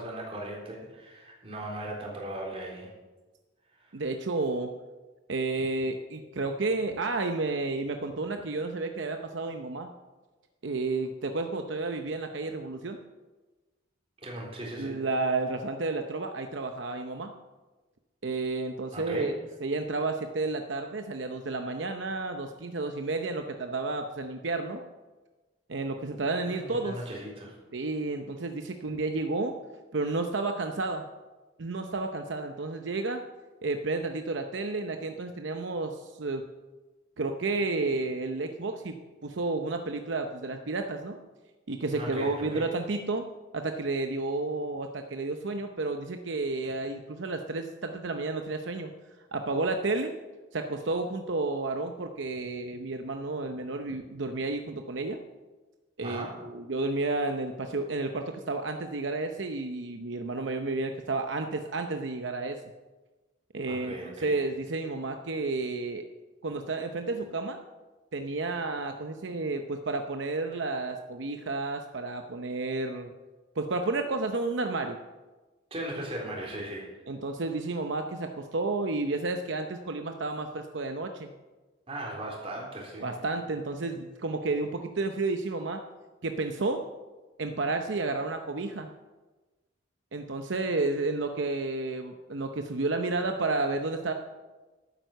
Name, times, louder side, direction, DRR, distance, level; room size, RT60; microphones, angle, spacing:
voice 1, 0.0-2.9 3.8-3.9 14.2-15.0 18.9-19.3 26.5-27.6 41.9-42.7 56.0-56.4 63.7-64.4 75.7-76.9 81.9-83.1, right 1 dB, 30° right, -3 dB, 3.9 m, -38 dB
voice 2, 3.9-4.7 5.3-9.9 10.6-13.0 14.8-17.3 18.2-19.3 19.6-24.8 25.7-27.0 27.7-29.5 29.9-31.0 31.6-33.2 33.6-36.4 37.2-41.2 41.7-43.2 43.5-48.9 49.3-50.1 50.5-55.2 56.0-62.6 63.5-63.9 64.2-66.0 66.4-67.6 68.1-73.1 73.6-75.0 77.1-81.3 83.0-85.8 86.2-86.8 87.4-88.9 90.1-94.1, right 3 dB, 70° right, 5 dB, 0.7 m, -31 dB
12.0 x 9.3 x 6.7 m, 1.2 s
head